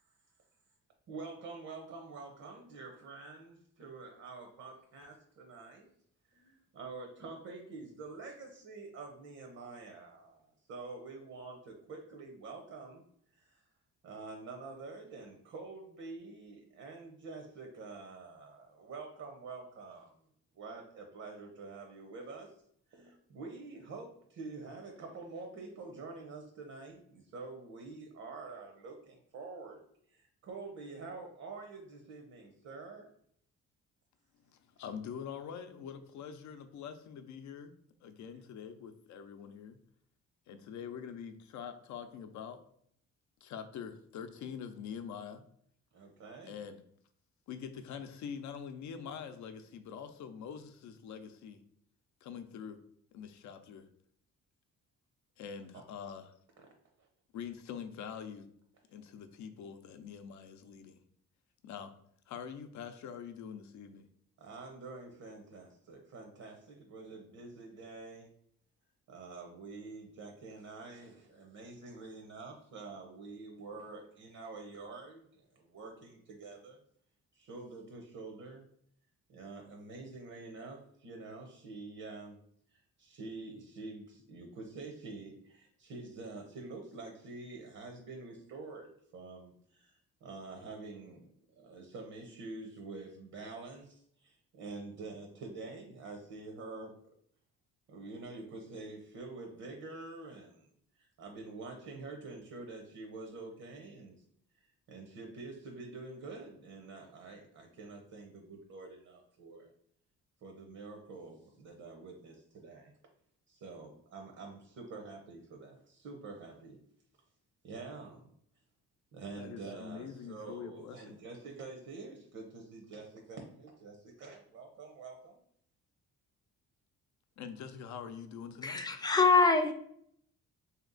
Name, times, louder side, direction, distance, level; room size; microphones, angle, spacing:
voice 1, 1.1-5.9 6.3-13.0 13.3-13.6 14.0-20.2 20.5-22.5 22.9-29.8 30.1-33.1 45.9-46.6 55.7-55.8 57.0-57.1 64.4-68.3 69.1-76.8 77.3-78.7 79.3-82.4 82.7-97.0 97.9-100.7 100.9-104.2 104.5-109.7 110.4-112.9 113.5-116.8 117.6-118.3 119.1-125.4, right 3 dB, 60° right, 0.8 m, -47 dB
voice 2, 34.8-37.7 38.0-39.8 40.5-42.6 43.4-45.4 46.4-46.8 47.5-51.6 52.2-52.8 53.1-53.8 55.4-56.3 57.3-58.5 58.9-61.0 61.6-61.9 62.3-64.1 119.4-121.2 127.4-128.8, left 7 dB, 70° left, 0.6 m, -44 dB
voice 3, 128.6-129.7, left 4 dB, 15° left, 0.5 m, -24 dB
3.3 x 2.9 x 3.8 m
cardioid pair, 90°, 30 cm